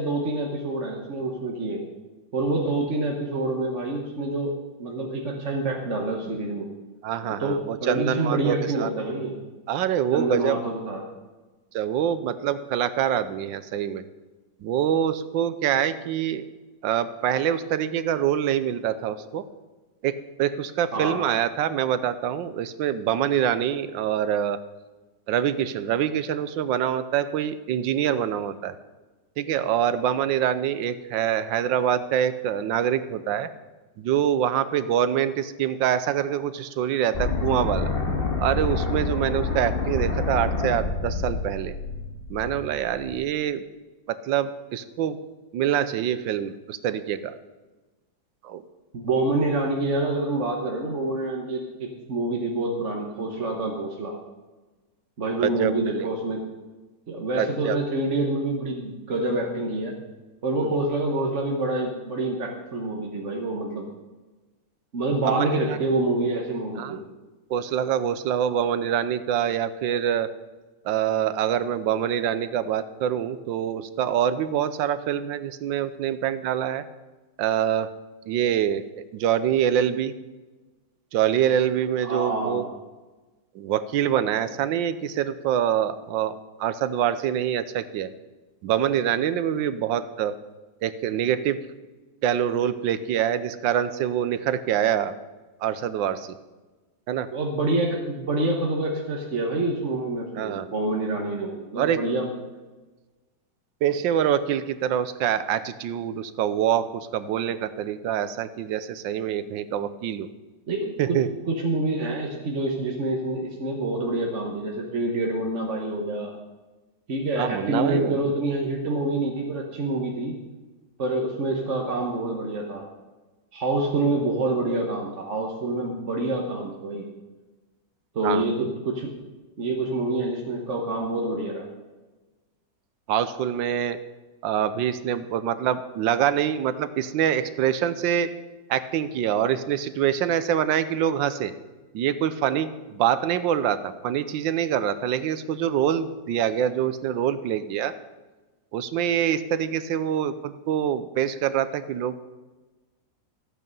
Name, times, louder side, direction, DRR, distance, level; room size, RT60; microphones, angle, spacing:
voice 1, 0.0-1.8 2.3-4.5 4.8-6.7 7.2-9.4 10.1-11.0 20.9-21.2 48.9-54.2 55.2-56.5 57.1-60.0 60.4-63.8 64.9-67.0 82.0-82.6 97.3-102.3 110.7-111.2 111.5-116.3 117.1-120.4 121.0-122.9 123.5-127.1 128.1-129.1 129.6-131.7, right 2 dB, 45° right, 0 dB, 1.4 m, -27 dB
voice 2, 7.0-8.9 9.7-10.6 11.7-14.0 14.6-16.4 16.8-19.4 20.0-24.6 25.3-28.7 29.4-33.5 34.0-37.9 38.4-41.7 42.3-43.6 44.1-45.2 45.5-47.3 48.4-48.6 55.4-56.1 57.3-57.8 60.6-60.7 65.2-65.8 66.8-67.0 67.5-70.3 70.8-76.8 77.4-77.9 78.3-80.1 81.1-82.6 83.5-88.1 88.6-90.3 90.8-91.6 92.2-95.1 95.6-96.3 97.1-97.3 100.4-100.7 101.8-102.0 103.8-110.3 111.0-111.3 117.4-118.3 128.2-128.4 133.1-134.0 134.4-138.3 138.7-141.5 141.9-147.9 148.7-152.2, right 10 dB, 90° right, 13 dB, 1.4 m, -25 dB
sound 1, 37.1-43.1, left 3 dB, 30° left, 1.7 m, -28 dB
14.0 x 8.8 x 5.3 m, 1.2 s
omnidirectional pair, 2.0 m